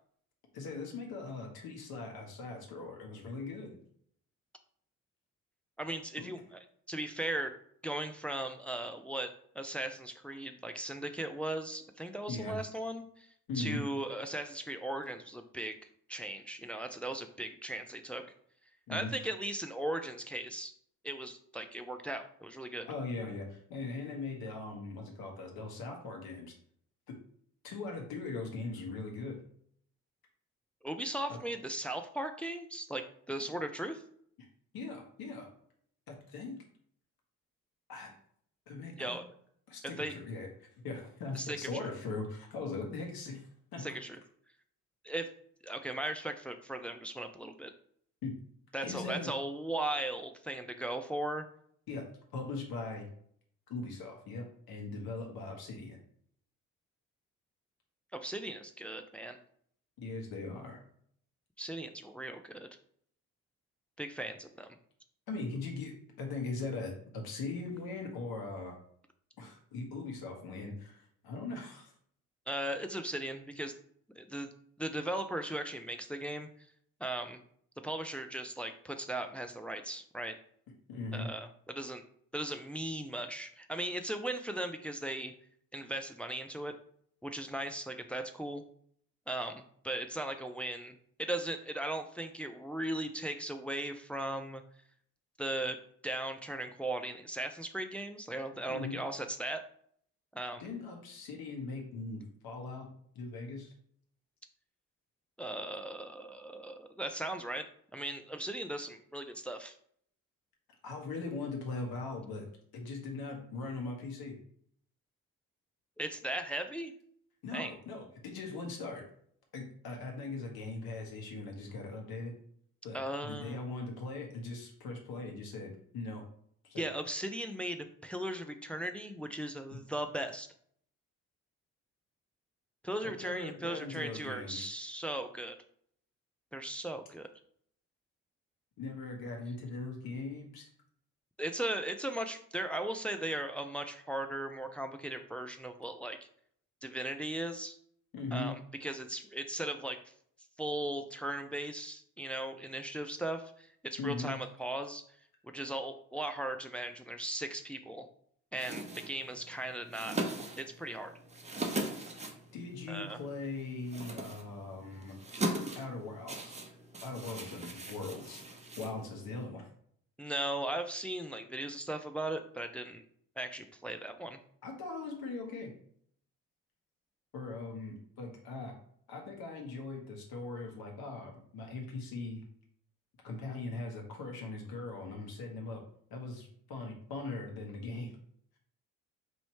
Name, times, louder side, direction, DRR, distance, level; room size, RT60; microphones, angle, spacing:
voice 1, 0.5-3.8 6.2-6.3 12.3-12.5 13.5-13.8 18.9-19.1 22.8-26.5 27.6-29.4 31.3-31.4 34.7-35.5 36.1-36.6 37.9-38.1 38.7-39.2 39.7-40.5 40.8-44.0 48.2-48.3 48.8-49.3 51.9-52.1 52.3-53.1 53.7-56.0 60.0-60.8 65.3-68.8 69.4-71.9 80.9-81.3 98.7-99.0 100.6-102.9 103.1-103.7 110.8-112.5 112.7-114.4 117.4-119.0 119.5-122.3 122.8-126.2 126.6-126.8 133.0-134.7 138.8-140.7 148.1-148.6 154.0-154.4 162.5-165.2 165.7-166.6 167.0-168.4 168.8-169.7 174.6-175.7 177.3-178.7 179.1-182.4 183.2-185.8 186.1-188.2, left 3 dB, 60° left, 1 dB, 1.2 m, -40 dB
voice 2, 5.8-6.6 6.9-7.5 7.8-9.3 9.5-13.3 13.6-15.8 16.1-18.2 18.9-20.7 21.0-22.9 30.8-34.0 39.0-39.2 40.0-40.1 41.3-41.9 43.8-44.2 45.0-45.3 45.6-47.7 48.7-51.4 58.1-59.4 61.6-62.7 64.0-64.8 72.5-73.7 74.1-74.5 74.8-76.5 77.0-77.4 77.8-80.4 81.1-82.0 82.3-85.3 85.7-86.7 87.2-88.6 89.3-94.6 95.4-95.8 96.0-99.6 100.3-100.6 105.4-107.7 107.9-109.8 116.0-116.9 117.5-117.7 122.9-123.6 126.8-130.5 132.8-135.6 136.5-137.3 141.4-146.2 146.8-147.8 148.3-150.0 150.6-155.0 155.4-158.1 158.5-160.2 160.6-161.1 162.9-163.2 170.2-173.0 173.4-174.4, right 1 dB, 5° left, 6 dB, 0.4 m, -38 dB
sound 1, 158.5-169.4, right 1 dB, 15° right, 0.8 m, -40 dB
3.1 x 2.7 x 4.3 m, 0.63 s
hypercardioid pair, 50°, 40 cm